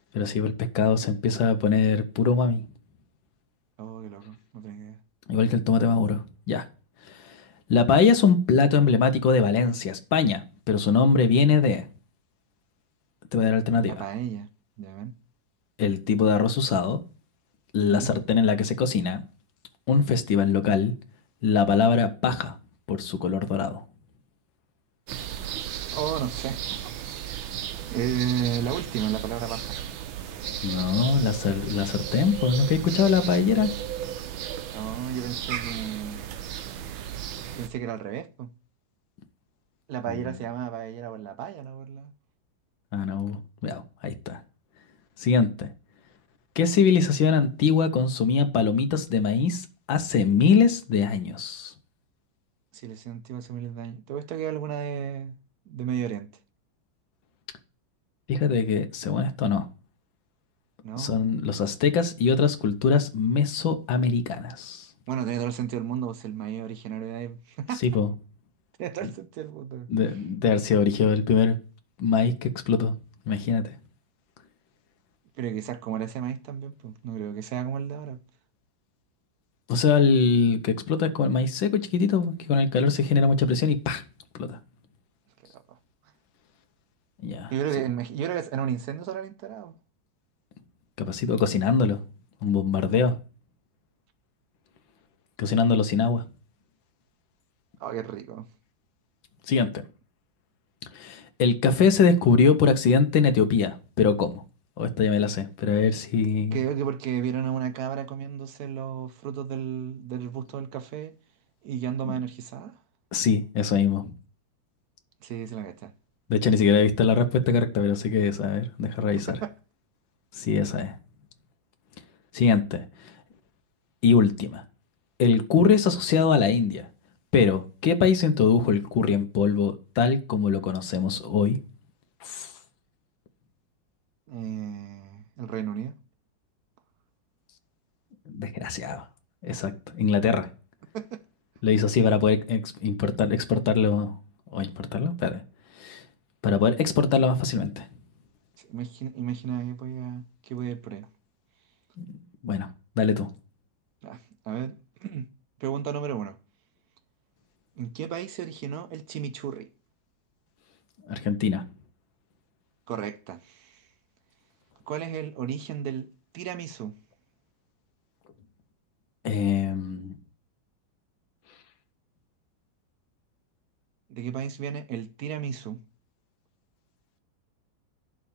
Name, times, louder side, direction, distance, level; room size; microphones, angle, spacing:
voice 1, 0.1-2.6 5.3-6.2 6.5-6.6 7.1-7.4 7.7-11.8 13.3-13.9 15.8-17.0 17.7-19.2 19.9-20.9 21.4-22.6 22.9-23.8 30.6-33.7 40.1-40.3 42.9-44.4 45.2-45.7 46.6-51.7 58.3-59.6 61.0-64.9 67.8-68.1 69.0-69.1 69.9-71.6 72.0-72.9 73.3-73.7 79.7-84.0 84.3-84.6 87.2-87.5 91.0-92.0 92.4-93.2 95.4-96.2 99.5-99.7 100.9-104.4 104.8-106.6 112.1-112.2 113.1-114.1 116.3-119.4 120.4-121.0 122.3-123.1 124.0-124.6 125.2-126.9 127.3-131.6 132.2-132.5 138.3-139.0 139.4-140.5 141.6-144.1 144.5-145.4 145.8-146.0 146.4-147.9 152.0-152.1 152.4-152.7 153.0-153.3 161.1-161.6 169.2-170.2, left 5 dB, 80° left, 1.7 m, -23 dB
voice 2, 3.8-5.0 13.9-14.5 14.8-15.1 17.8-18.2 25.9-26.9 27.9-29.8 34.7-36.3 37.6-38.5 39.9-42.1 52.7-55.3 55.7-56.3 60.8-61.2 65.1-67.8 68.8-69.9 75.4-78.2 85.5-85.8 87.5-89.7 97.8-98.5 106.5-111.1 111.6-112.8 115.2-115.9 119.1-119.5 134.3-136.0 140.9-141.2 148.6-151.1 154.0-155.3 155.6-156.4 157.8-159.7 162.9-163.8 164.9-167.0 174.1-175.8, right 9 dB, 75° right, 0.9 m, -33 dB
sound 1, 25.1-37.7, right 10 dB, 90° right, 1.5 m, -35 dB
11.0 x 3.7 x 7.0 m
omnidirectional pair, 2.1 m